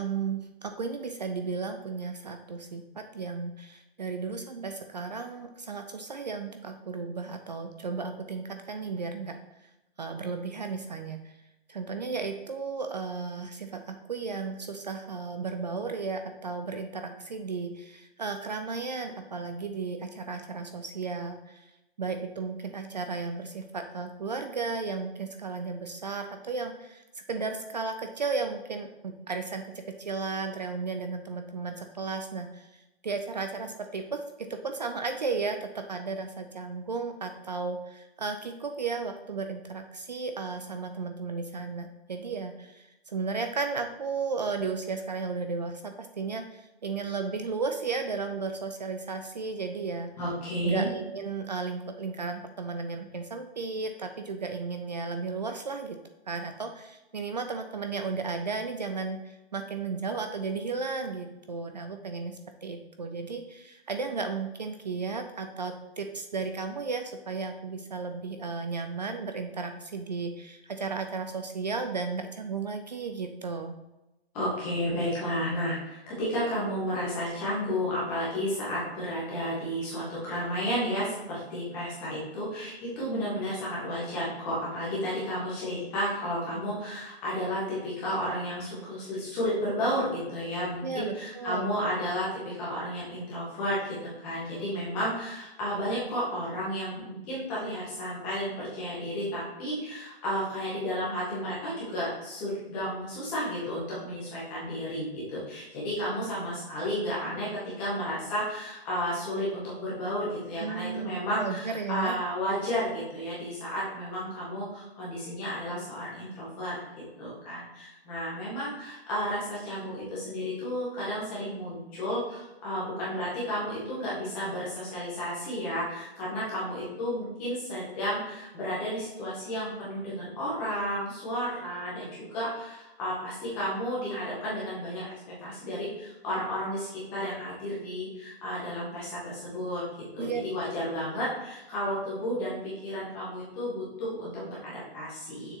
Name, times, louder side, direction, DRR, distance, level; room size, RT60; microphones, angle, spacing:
voice 1, 0.0-9.4 10.0-11.3 11.7-21.6 22.0-50.1 50.6-56.0 56.3-59.2 59.5-73.8 90.8-91.7 110.6-112.2 140.2-140.4, right 4 dB, 40° right, 6 dB, 0.5 m, -34 dB
voice 2, 50.2-50.9 74.3-107.5 107.8-116.8 117.2-145.6, equal, 5° left, -8 dB, 0.6 m, -32 dB
6.9 x 6.8 x 2.9 m, 0.97 s
hypercardioid pair, 165°, 32 cm